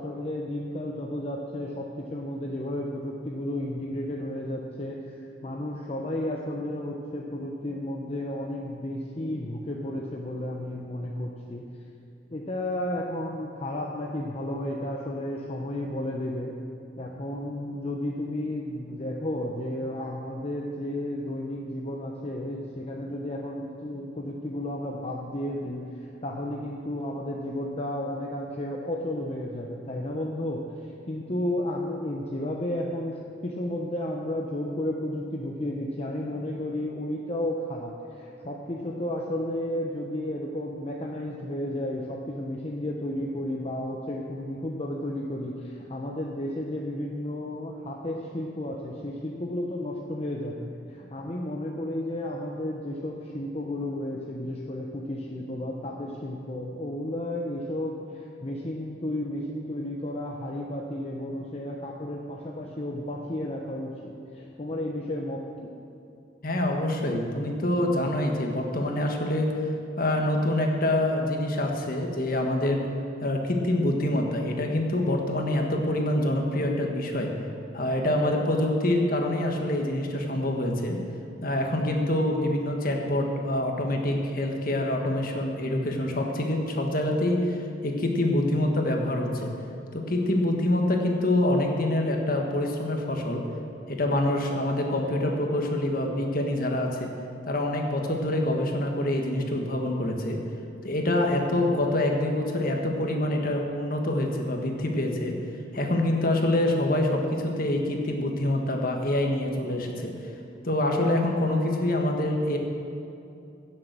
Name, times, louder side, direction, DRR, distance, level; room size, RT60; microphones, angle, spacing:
voice 1, 0.0-5.0 5.4-11.7 12.3-16.5 17.0-30.6 31.1-65.7, left 1 dB, 35° left, -1 dB, 0.9 m, -33 dB
voice 2, 66.4-69.5 70.0-72.8 73.2-77.3 77.7-81.0 81.4-89.5 89.9-93.4 93.9-97.1 97.5-100.4 100.8-105.4 105.7-110.1 110.6-112.6, left 1 dB, 50° left, 2 dB, 1.6 m, -26 dB
16.5 x 7.5 x 6.8 m, 2.6 s
head